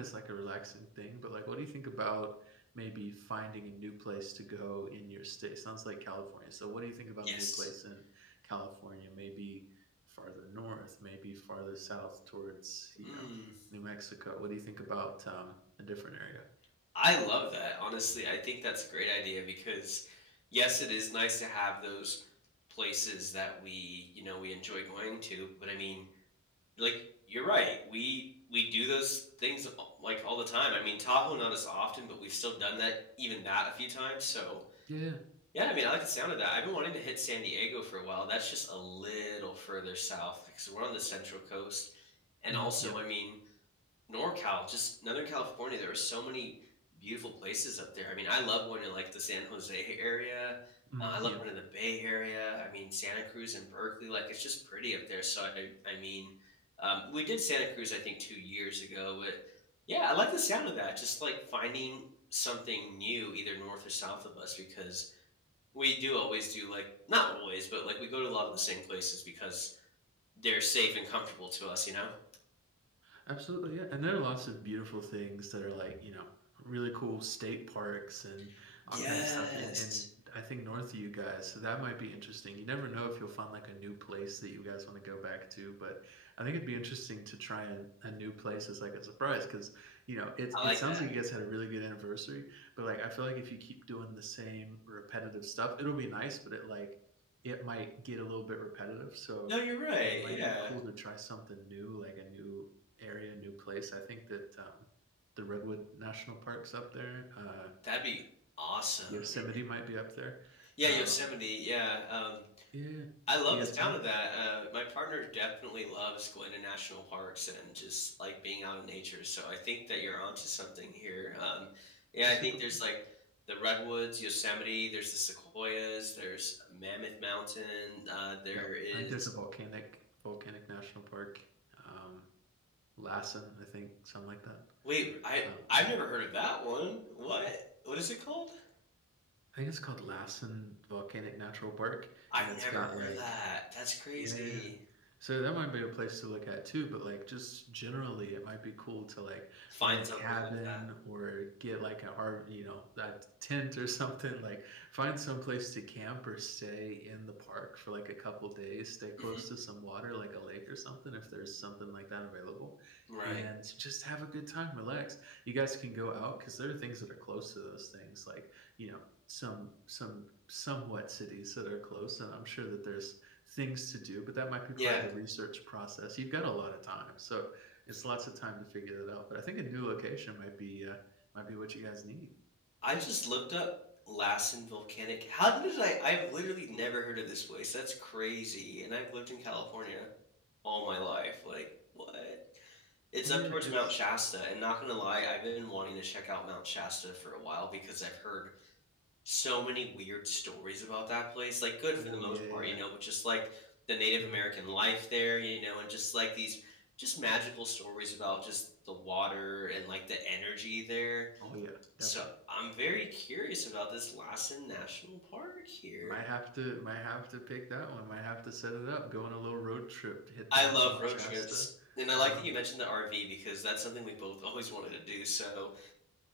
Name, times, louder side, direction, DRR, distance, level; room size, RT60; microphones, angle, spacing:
voice 1, 0.0-9.6 10.1-13.3 13.7-15.5 15.8-16.4 34.9-35.2 42.5-42.9 50.9-51.4 73.0-76.3 76.6-96.9 97.4-99.5 100.0-102.7 103.0-104.8 105.4-107.7 109.1-111.1 112.7-113.1 113.5-113.9 122.3-122.4 128.5-129.8 130.2-131.4 131.8-132.2 133.0-134.6 135.4-135.6 139.5-143.4 144.1-144.7 145.2-153.1 153.4-169.0 169.3-170.2 170.5-181.0 181.3-182.3 193.2-193.7 202.0-202.8 204.2-204.4 211.4-212.3 216.0-221.7 222.1-222.5, right 3 dB, 60° right, 6 dB, 1.0 m, -42 dB
voice 2, 7.3-7.7 13.0-13.5 16.9-22.2 22.7-26.0 26.8-26.9 27.3-28.2 28.5-29.7 30.0-32.9 33.2-34.9 35.5-42.1 42.4-43.3 44.1-46.5 47.0-56.5 56.8-59.4 59.9-62.0 62.3-65.0 65.7-66.8 67.1-69.7 70.4-72.2 78.5-78.6 78.9-80.0 90.5-91.0 99.5-100.7 107.8-108.2 108.6-109.4 110.8-112.4 113.3-122.9 123.5-129.1 134.8-135.4 135.7-138.6 142.3-144.7 149.7-150.8 159.2-159.4 163.1-163.4 174.8-175.0 177.9-178.0 182.8-183.7 184.1-190.1 190.6-191.6 191.9-192.8 193.1-198.7 199.3-211.4 212.0-216.2 220.5-221.7 222.0-225.9, left 2 dB, 30° left, -2 dB, 2.1 m, -36 dB
13.0 x 5.8 x 3.0 m, 0.66 s
head